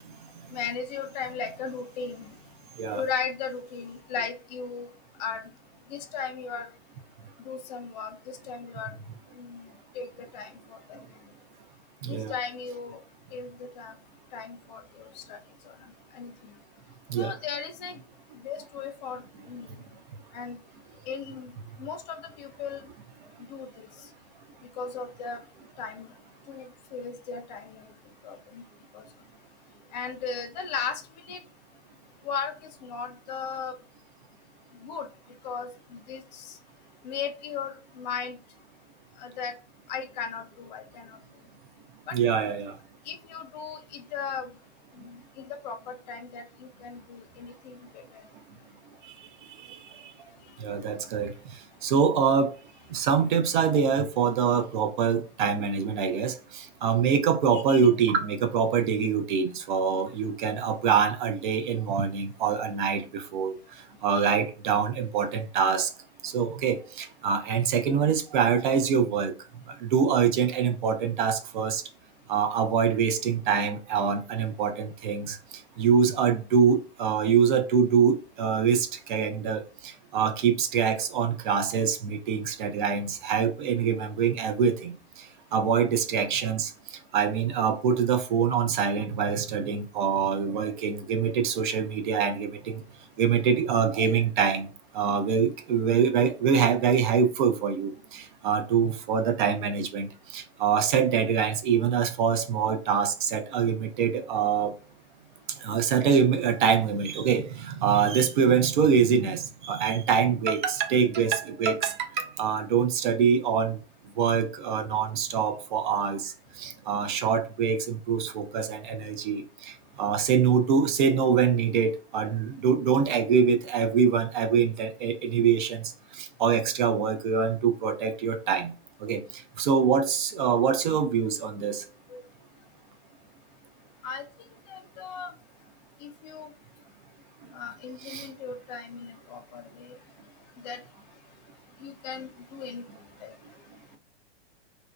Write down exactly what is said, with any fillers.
Manage your time like a routine. To Yeah. write the routine, like you are this time you are do some work, this time you are mm, take the time for that. This Yeah. time you take the time time for your studies or anything. So Yeah. there is a best way for me, and in most of the people do this because of their time to face their time management problem. Because and uh, the last minute work is not the good because this made your mind uh, that I cannot do, I cannot do. But Yeah. Yeah. Yeah. if you do it uh, in the proper time, that you can do anything better. Yeah, that's correct. So, uh, some tips are there for the proper time management, I guess. Uh, make a proper routine, make a proper daily routine. So, you can uh, plan a day in morning or a night before, or write down important tasks. So, okay. Uh, and second one is prioritize your work. Do urgent and important tasks first. Uh, avoid wasting time on unimportant things. Use a do uh, use a to do uh, list calendar, uh, keeps tracks on classes, meetings, deadlines, help in remembering everything. Avoid distractions. I mean, uh, put the phone on silent while studying or working. Limited social media and limiting limited uh, gaming time. Uh, will will will, will have very helpful for you uh, to for the time management. Uh, set deadlines even as for small tasks. Set a limited uh, uh, set a, lim- a time limit. Okay, uh, this prevents to laziness uh, and time breaks. Take breaks. breaks. Uh, don't study on work uh, non-stop for hours. Uh, short breaks improves focus and energy. Uh, say no to say no when needed. Uh, do, don't agree with everyone every inter- innovations or extra work run to protect your time. Okay, so what's uh, what's your views on this? I think that uh, if you uh, implement your time in a proper way, that you can do anything. Like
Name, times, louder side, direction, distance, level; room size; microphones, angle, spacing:
voice 1, 0.5-2.3 2.9-4.9 5.2-5.5 5.9-6.7 7.4-8.9 9.4-9.7 9.9-10.1 10.3-11.0 12.1-13.0 13.3-13.9 14.3-15.4 15.7-15.8 16.1-16.3 17.2-18.0 18.4-19.2 19.5-19.7 20.3-20.6 21.1-21.5 21.8-22.9 23.5-23.9 24.8-25.4 25.8-26.1 26.5-26.7 26.9-27.8 28.2-28.6 28.9-29.0 29.9-31.0 31.3-31.4 32.2-33.7 34.8-35.1 35.4-36.6 37.0-38.4 39.2-39.5 39.9-41.2 42.1-42.2 43.1-44.5 45.0-45.2 45.5-47.8 48.1-48.2 57.5-57.8 132.1-132.2 134.0-135.3 136.0-136.5 137.5-139.9 140.6-140.8 141.8-142.8 143.2-143.3, left 6 dB, 40° left, 0.4 m, -36 dB
voice 2, 12.0-12.3 17.1-17.3 42.1-42.7 49.7-49.8 50.6-51.3 51.8-52.5 52.9-63.5 64.0-65.9 66.2-69.3 69.8-71.8 72.3-75.4 75.8-85.0 85.5-86.7 87.1-92.8 93.2-94.7 94.9-104.7 105.6-113.8 114.2-116.3 116.6-119.7 120.0-125.9 126.2-128.7 129.0-129.2 129.6-131.8 138.0-138.3, right 7 dB, 45° right, 0.5 m, -25 dB
2.7 x 2.0 x 2.2 m
figure-of-eight pair, 110°, 34 cm